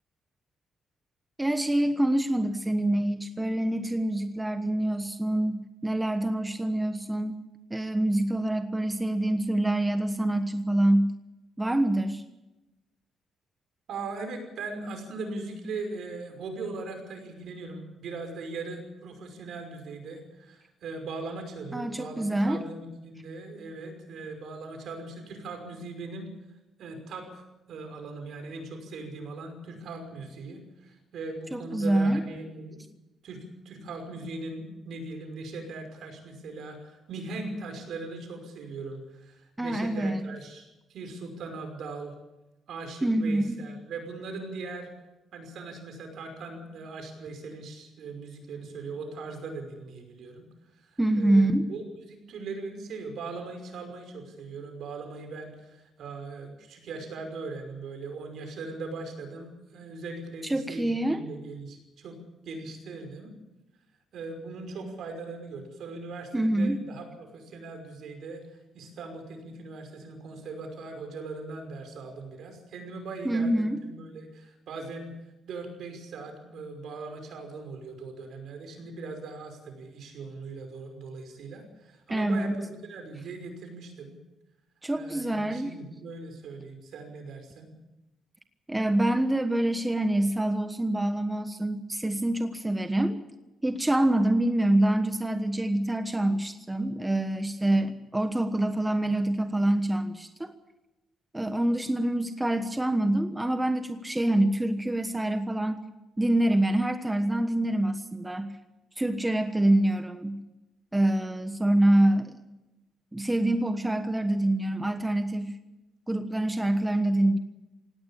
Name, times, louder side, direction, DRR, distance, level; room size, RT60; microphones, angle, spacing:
voice 1, 1.4-7.4 7.7-11.1 11.6-12.2 21.7-22.6 31.5-32.2 39.6-40.3 43.0-43.6 51.0-51.7 60.5-61.2 66.3-66.8 73.2-73.8 82.1-82.4 84.8-85.7 88.7-93.2 93.6-100.5 101.3-105.8 106.2-108.5 109.0-110.4 110.9-112.3 113.1-115.5 116.1-117.4, right 1 dB, 10° right, 9 dB, 1.2 m, -26 dB
voice 2, 13.9-26.3 26.8-27.4 27.7-32.8 33.2-42.1 42.7-44.9 45.3-50.4 50.7-62.2 62.4-63.3 64.1-75.1 75.5-84.1 84.9-87.7, right 3 dB, 70° right, 5 dB, 5.6 m, -40 dB
18.5 x 17.5 x 8.7 m, 1.0 s
cardioid pair, 90°, 0 cm